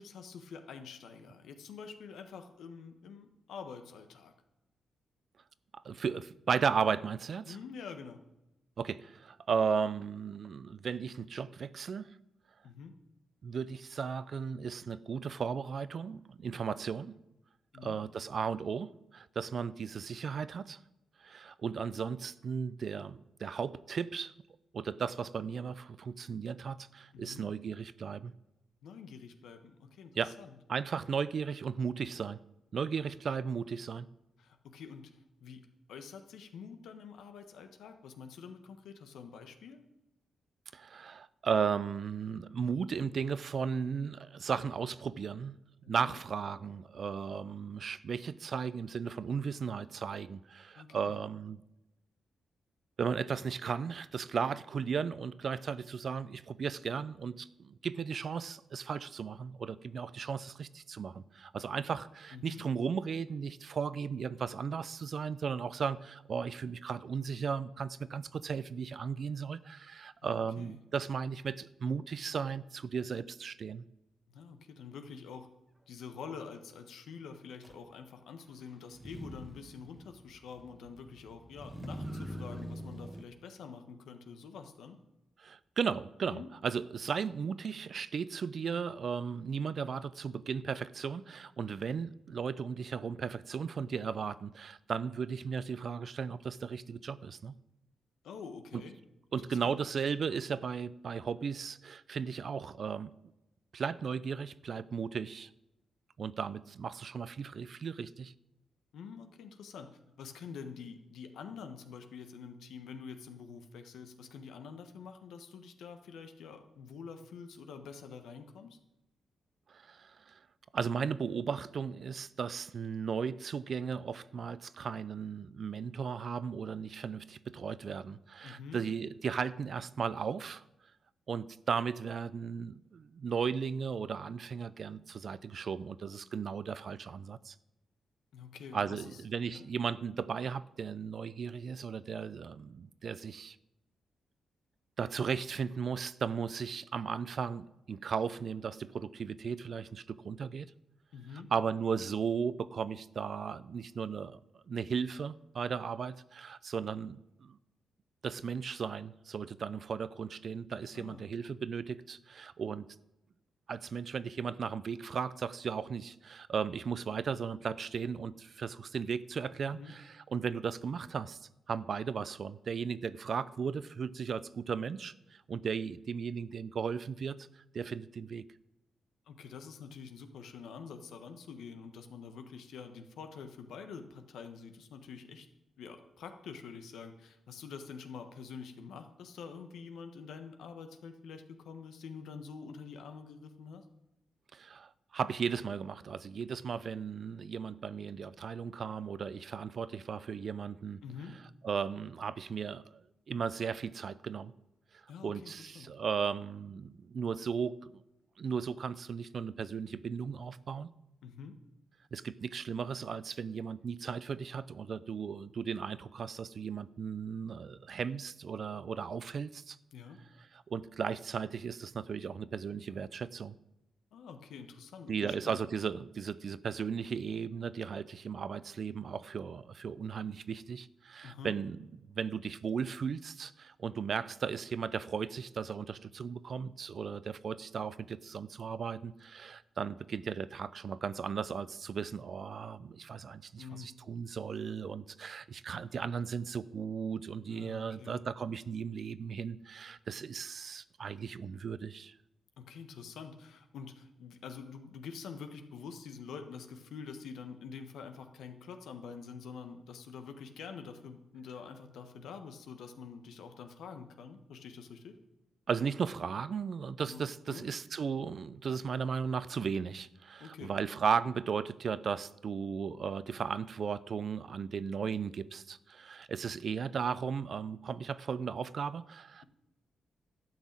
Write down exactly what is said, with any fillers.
hast du für Einsteiger? Jetzt zum Beispiel einfach im im Arbeitsalltag. Für f bei der Arbeit meinst du jetzt? Mhm, ja, genau. Okay. Ähm, wenn ich 'n Job wechsle, Mhm. würde ich sagen, ist 'ne gute Vorbereitung, Information, Mhm. äh, das A und O, dass man diese Sicherheit hat. Und ansonsten der der Haupttipp oder das, was bei mir immer fu funktioniert hat, ist Mhm. neugierig bleiben. Neugierig bleiben. Okay, Ja, interessant. einfach neugierig und mutig sein. Neugierig bleiben, mutig sein. Okay, und wie äußert sich Mut dann im Arbeitsalltag? Was meinst du damit konkret? Hast du ein Beispiel? Ähm, Mut im Dinge von Sachen ausprobieren, Mhm. nachfragen, ähm, Schwäche zeigen im Sinne von Unwissenheit zeigen. Okay. Ähm wenn man etwas nicht kann, das klar artikulieren und gleichzeitig zu sagen: „Ich probiere es gern und gib mir die Chance, es falsch zu machen oder gib mir auch die Chance, es richtig zu machen.“ Also, einfach nicht Mhm. drum rumreden, nicht vorgeben, irgendwas anderes zu sein, sondern auch sagen: „Oh, ich fühle mich grad unsicher. Kannst du mir ganz kurz helfen, wie ich angehen soll?“ Ähm, Okay. das meine ich mit mutig sein, zu dir selbst stehen. Ah, okay, dann wirklich auch diese Rolle als als Schüler vielleicht auch einfach anzusehen und das Ego dann 'n bisschen runterzuschrauben und dann wirklich auch, ja, nachzufragen, was man da vielleicht besser machen könnte, so was dann? Genau, genau. Mhm. Also, sei mutig, steh zu dir. Ähm, niemand erwartet zu Beginn Perfektion. Und wenn Leute um dich herum Perfektion von dir erwarten, dann würde ich mir die Frage stellen, ob das der richtige Job ist, ne? Oh, Und okay, und genau interessant. dasselbe ist ja bei bei Hobbys, finde ich auch. Ähm, bleib neugierig, bleib mutig und damit machst du schon mal viel f viel richtig. Mhm, okay, interessant. Was können denn die die anderen zum Beispiel jetzt in 'nem Team, wenn du jetzt den Beruf wechselst, was können die anderen dafür machen, dass du dich da vielleicht, ja, wohler fühlst oder besser da reinkommst? Also, meine Beobachtung ist, dass Neuzugänge oftmals keinen Mentor haben oder nicht vernünftig betreut werden. Mhm. Die die halten erst mal auf und damit werden Neulinge oder Anfänger gern zur Seite geschoben und das ist genau der falsche Ansatz. Okay, und Also, was ist wenn ich ja? jemanden dabei habe, der neugierig ist oder der, ähm der sich da zurechtfinden muss, dann muss ich am Anfang in Kauf nehmen, dass die Produktivität vielleicht 'n Stück runtergeht. Mhm. Aber nur so bekomme ich da nicht nur 'ne 'ne Hilfe bei der Arbeit, sondern das Menschsein sollte dann im Vordergrund stehen. Da ist jemand, Ah, der Hilfe okay. benötigt. Und als Mensch, wenn dich jemand nach 'm Weg fragt, sagst du ja auch nicht, ähm: „Ich muss weiter“, sondern bleibst stehen und versuchst, den Weg zu erklären. Mhm. Und wenn du das gemacht hast, haben beide was von. Derjenige, der gefragt wurde, fühlt sich als guter Mensch und der demjenigen, dem geholfen wird, der findet den Weg. Okay, das ist natürlich 'n super schöner Ansatz, da ranzugehen und dass man da wirklich, ja, den Vorteil für beide Parteien sieht. Das ist natürlich echt, ja, praktisch, würde ich sagen. Hast du das denn schon mal persönlich gemacht, dass da irgendwie jemand in dein Arbeitsfeld vielleicht gekommen ist, den du dann so unter die Arme gegriffen hast? Habe ich jedes Mal gemacht. Also, jedes Mal, wenn jemand bei mir in die Abteilung kam oder ich verantwortlich war für jemanden, Mhm. ähm, habe ich mir immer sehr viel Zeit genommen. Ah, okay, Und, interessant. ähm, nur so nur so kannst du nicht nur 'ne persönliche Bindung aufbauen. Mhm. Es gibt nix Schlimmeres, als wenn jemand nie Zeit für dich hat oder du du den Eindruck hast, dass du jemanden, äh, hemmst oder oder aufhältst. Ja. Und gleichzeitig ist es natürlich auch 'ne persönliche Wertschätzung Ah, okay, interessant. die Wie da ist. Also, spannend. diese diese diese persönliche Ebene, die halte ich im Arbeitsleben auch für für unheimlich wichtig. Aha. Wenn wenn du dich wohlfühlst und du merkst, da ist jemand, der freut sich, dass er Unterstützung bekommt oder der freut sich darauf, mit dir zusammenzuarbeiten, dann beginnt ja der Tag schon mal ganz anders, als zu wissen: „Oh, ich weiß eigentlich nicht, was ich Mhm. tun soll und ich kann die anderen sind so gut und die Ah, da okay. da komme ich nie im Leben hin.“ Das ist eigentlich unwürdig. Okay, interessant. Und w also, du du gibst dann wirklich bewusst diesen Leuten das Gefühl, dass die dann in dem Fall einfach kein Klotz am Bein sind, sondern dass du da wirklich gerne dafür da einfach dafür da bist, sodass man dich auch dann fragen kann. Verstehe ich das richtig? Also, nicht nur fragen, das Oh, das das aha. ist zu das ist meiner Meinung nach zu wenig. Okay. Weil fragen bedeutet ja, dass du, äh, die Verantwortung an den Neuen gibst. Es ist eher darum, ähm: „Komm, ich habe folgende Aufgabe“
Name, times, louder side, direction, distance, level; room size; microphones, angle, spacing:
voice 1, 0.0-4.3 7.5-8.2 12.6-12.9 17.7-18.0 27.1-27.5 28.8-30.5 34.4-35.1 35.4-39.8 45.8-46.2 50.8-51.2 62.3-62.6 70.2-70.8 74.3-75.5 75.9-85.0 86.3-86.5 98.2-99.0 99.3-99.7 108.9-118.8 128.4-128.8 138.3-139.2 139.5-139.6 151.1-151.5 160.9-161.2 169.7-169.9 179.3-185.5 185.8-193.8 201.0-201.4 205.1-205.9 211.2-211.6 219.9-220.2 224.1-225.6 231.2-231.6 243.6-243.9 247.5-248.2 252.6-265.2 267.0-267.7 270.4-270.7, left 6 dB, 85° left, 1.2 m, -47 dB
voice 2, 5.7-7.6 8.8-12.2 13.4-17.1 17.8-20.8 21.2-24.3 24.7-28.3 30.2-30.3 30.7-32.4 32.7-34.1 40.7-45.6 45.9-51.6 53.0-73.8 85.4-97.5 98.7-98.8 99.3-103.1 103.7-105.5 106.2-108.3 119.7-120.4 120.7-130.6 131.3-137.5 138.7-143.6 145.0-150.7 151.3-157.6 158.2-162.9 163.7-171.4 171.7-178.4 194.5-201.0 201.6-203.0 203.3-204.5 205.2-207.9 208.4-210.9 212.1-219.8 220.5-223.5 225.1-231.8 232.1-252.1 265.7-279.4, right 6 dB, 60° right, 0.5 m, -36 dB
Motor vehicle (road), 77.6-77.8 78.9-83.2, equal, 10° right, 1.3 m, -44 dB
12.0 x 6.1 x 8.7 m
cardioid pair, 80°, 0 cm